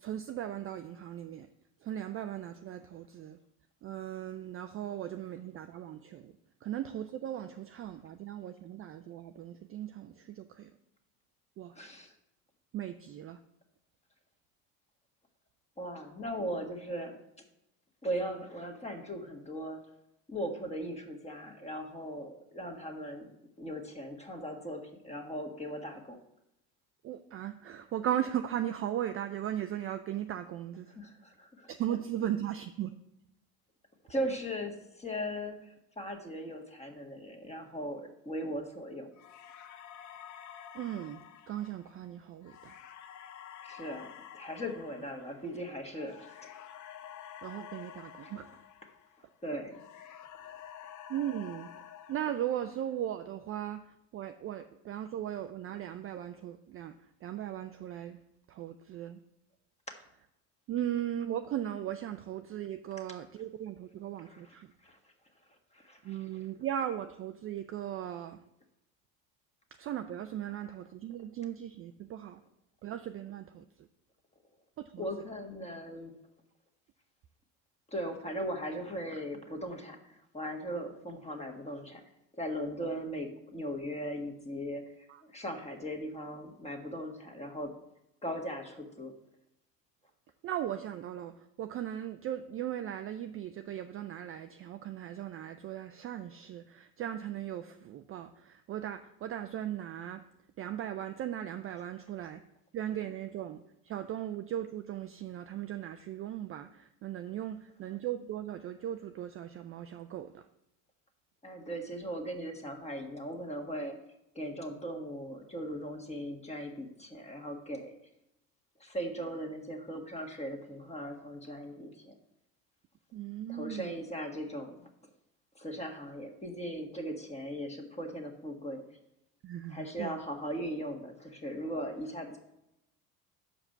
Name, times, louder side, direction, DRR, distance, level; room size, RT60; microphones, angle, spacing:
voice 1, 0.0-1.5 1.8-3.4 3.8-6.3 6.6-10.7 11.6-11.7 12.7-13.4 27.0-30.9 31.7-33.0 40.7-42.8 47.4-48.5 51.1-51.7 52.1-53.9 54.1-56.9 57.2-58.2 58.5-59.2 60.7-64.7 66.0-68.4 69.8-72.4 72.8-73.6 74.9-75.0 85.1-85.2 90.4-100.2 100.6-102.4 102.7-110.5 123.1-124.0 129.4-130.2, right 11 dB, 30° right, 8 dB, 0.4 m, -37 dB
voice 2, 11.7-12.1 15.8-17.2 18.0-19.8 20.3-26.2 30.9-31.7 34.1-39.1 43.6-46.4 48.2-48.3 49.4-49.7 59.9-60.0 64.2-64.5 64.8-65.0 65.7-66.2 75.0-76.1 77.9-82.0 82.3-84.8 85.3-87.7 88.2-89.1 111.4-114.0 114.3-117.9 118.8-122.1 123.5-124.9 125.5-128.8 129.7-132.4, equal, 15° left, 3 dB, 1.5 m, -39 dB
sound 1, 39.2-49.4 49.7-53.1, left 9 dB, 45° left, 0.7 m, -50 dB
6.0 x 4.9 x 6.5 m, 0.84 s
hypercardioid pair, 80°, 44 cm